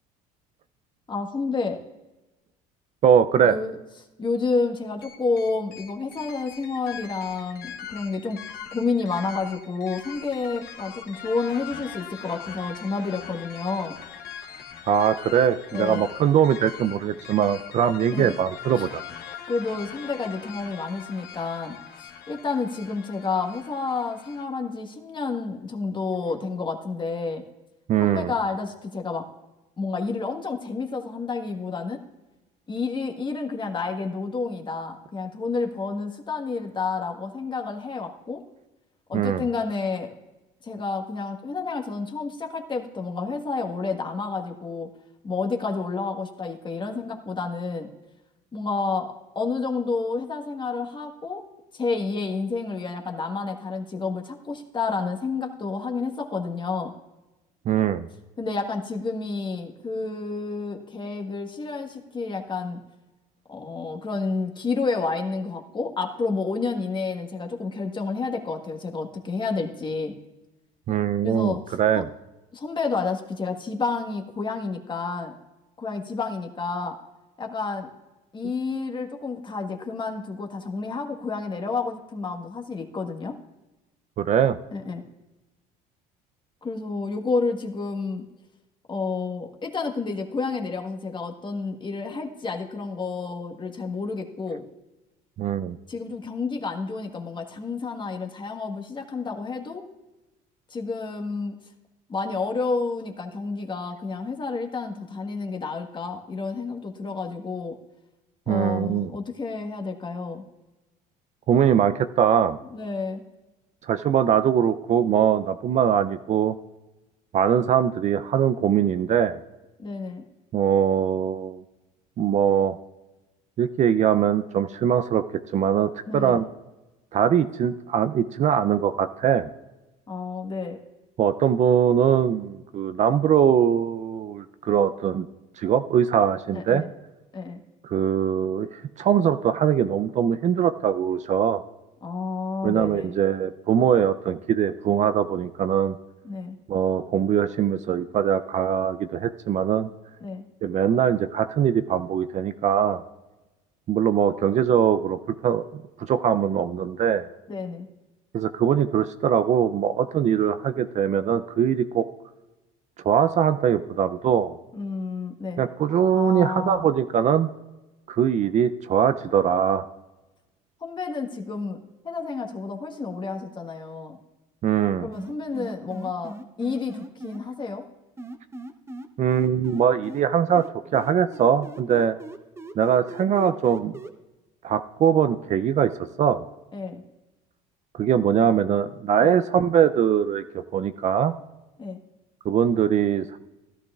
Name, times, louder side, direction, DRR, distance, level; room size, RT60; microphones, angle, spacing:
voice 1, 1.1-1.8 3.4-3.8 4.2-8.4 8.7-14.0 15.7-16.0 18.1-18.3 18.8-18.9 19.5-27.4 28.0-29.3 29.8-32.0 32.7-38.4 39.1-40.1 40.6-44.9 45.2-47.9 48.5-51.4 51.7-56.9 58.4-62.8 63.5-70.1 71.2-72.1 72.5-75.3 75.8-77.0 77.4-77.9 78.3-83.4 84.7-85.0 86.6-88.2 88.9-94.6 95.9-99.9 100.7-101.6 102.1-107.8 108.5-110.4 112.7-113.2 119.8-120.3 126.1-126.4 130.1-130.8 136.5-136.9 137.3-137.6 142.0-143.1 146.2-146.5 150.2-150.4 157.5-157.9 164.7-165.6 166.1-166.9 170.8-174.2 175.0-177.8 186.7-187.0 189.2-189.4 191.8-192.0, left 4 dB, 25° left, 4 dB, 1.4 m, -30 dB
voice 2, 3.0-3.6 14.9-19.0 27.9-28.3 39.1-39.4 57.7-58.1 70.9-72.0 84.2-84.6 95.4-95.8 108.5-109.1 111.5-112.6 113.9-116.6 117.3-119.4 120.5-121.6 122.2-122.8 123.6-125.2 125.5-126.4 127.1-129.5 131.2-135.3 135.6-136.8 137.8-141.6 142.6-146.0 146.7-149.9 150.6-153.0 153.9-157.3 158.3-162.0 163.0-164.5 165.6-167.5 168.1-169.8 174.6-175.1 179.2-180.6 180.9-182.2 182.8-184.0 184.6-185.9 186.2-186.4 188.0-191.3 192.4-193.4, right 8 dB, 40° right, 11 dB, 0.5 m, -22 dB
sound 1, 5.0-24.4, left 8 dB, 60° left, 1.4 m, -41 dB
Going up, 175.1-177.4 178.2-180.2 180.5-184.1, right 1 dB, 15° right, 0.9 m, -39 dB
16.5 x 12.0 x 2.4 m, 1.0 s
supercardioid pair, 95°, 18 cm